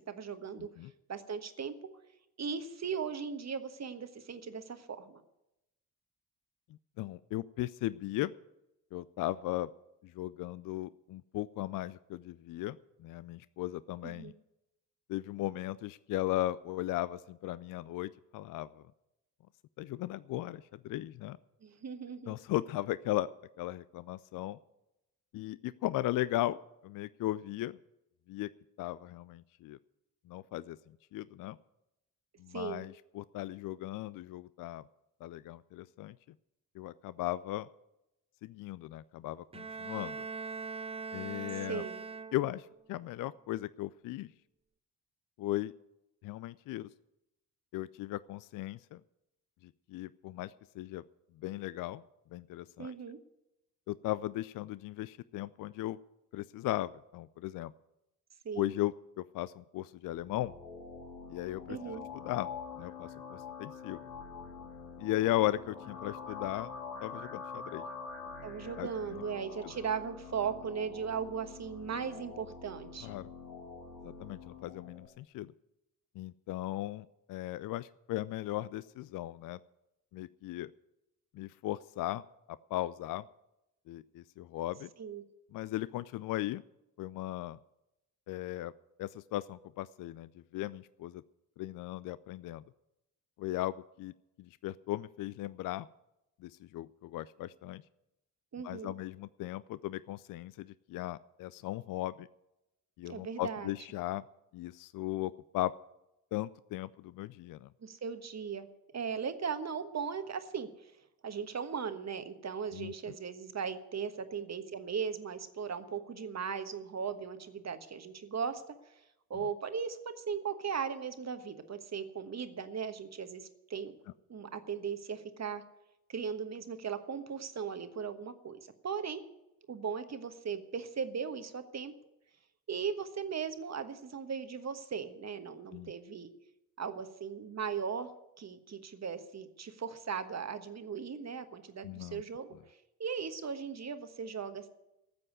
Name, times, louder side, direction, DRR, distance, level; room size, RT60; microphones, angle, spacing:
voice 1, 0.1-0.7 1.1-1.7 2.4-5.2 14.0-14.3 21.6-22.3 32.5-32.8 41.7-42.0 52.8-53.2 58.4-58.7 61.7-62.1 68.4-73.1 85.0-85.2 98.5-98.9 103.0-103.7 107.8-108.7 108.9-110.9 111.2-118.6 119.3-123.9 124.3-125.6 126.1-129.2 129.7-131.9 132.7-136.3 136.8-138.1 138.4-142.5 143.0-144.7, right 6 dB, 35° right, 10 dB, 1.3 m, -38 dB
voice 2, 0.6-0.9 7.0-8.3 8.9-9.7 10.0-14.3 15.1-18.8 19.8-21.4 22.3-23.3 23.6-24.6 25.3-26.6 26.8-27.8 28.3-28.5 28.8-29.8 30.3-30.8 31.1-31.6 32.4-34.8 35.2-36.2 36.7-37.7 38.4-40.3 41.1-41.8 42.3-44.3 45.4-45.7 46.2-46.9 47.7-49.0 49.9-51.0 51.4-52.0 52.3-52.9 53.9-56.0 56.3-57.7 58.5-60.5 61.3-61.8 62.1-62.5 62.8-64.0 65.0-66.7 67.0-67.8 68.8-69.2 73.0-73.3 74.0-75.5 76.2-79.6 80.1-80.7 81.3-82.2 82.5-83.2 83.9-84.9 85.5-86.6 87.0-87.6 88.3-88.7 89.0-91.2 91.6-92.6 93.4-94.1 94.4-95.9 96.4-97.8 98.6-102.3 103.0-104.2 104.5-105.7 106.3-107.7 112.7-112.9 119.3-119.4 135.7-135.9 141.8-142.2, left 15 dB, 45° left, 17 dB, 0.5 m, -37 dB
Bowed string instrument, 39.5-42.7, right 4 dB, 15° right, 0.6 m, -41 dB
sound 1, 60.1-75.1, left 5 dB, 85° left, 1.8 m, -46 dB
14.0 x 7.6 x 9.4 m, 0.89 s
figure-of-eight pair, 40°, 47 cm